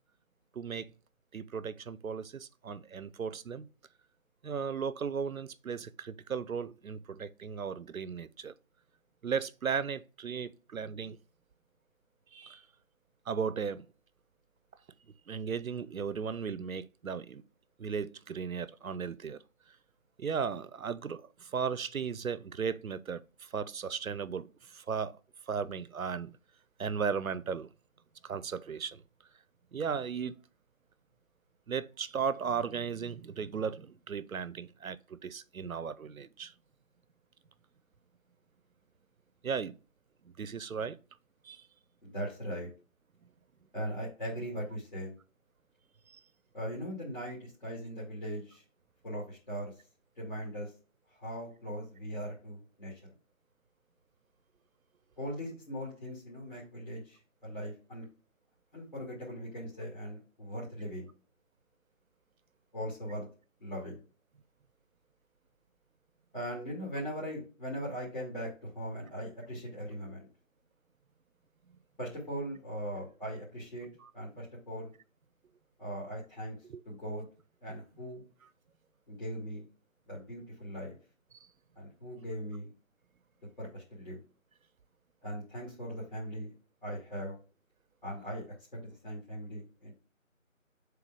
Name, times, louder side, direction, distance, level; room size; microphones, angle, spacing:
voice 1, 0.6-0.9 1.3-3.7 4.4-8.5 9.2-11.2 12.3-12.6 13.3-13.9 15.3-17.4 17.8-19.4 20.2-25.2 25.5-26.3 26.8-27.7 28.2-29.0 29.7-30.4 31.7-36.5 39.4-39.8 40.4-41.0 41.4-41.6 74.0-74.1 76.7-76.8, right 6 dB, 90° right, 0.6 m, -36 dB
voice 2, 42.0-42.7 43.7-45.2 46.5-48.6 49.0-49.7 50.2-50.7 51.2-53.0 55.2-58.0 58.7-61.1 62.7-63.3 63.6-64.0 66.3-70.3 72.0-73.9 74.1-74.9 75.8-76.6 76.8-77.3 77.6-78.2 79.1-79.6 80.1-81.0 81.8-82.7 83.6-84.2 85.2-86.5 86.8-87.4 88.0-89.9, equal, 40° left, 2.4 m, -39 dB
5.9 x 3.8 x 4.8 m
figure-of-eight pair, 170°, 40 cm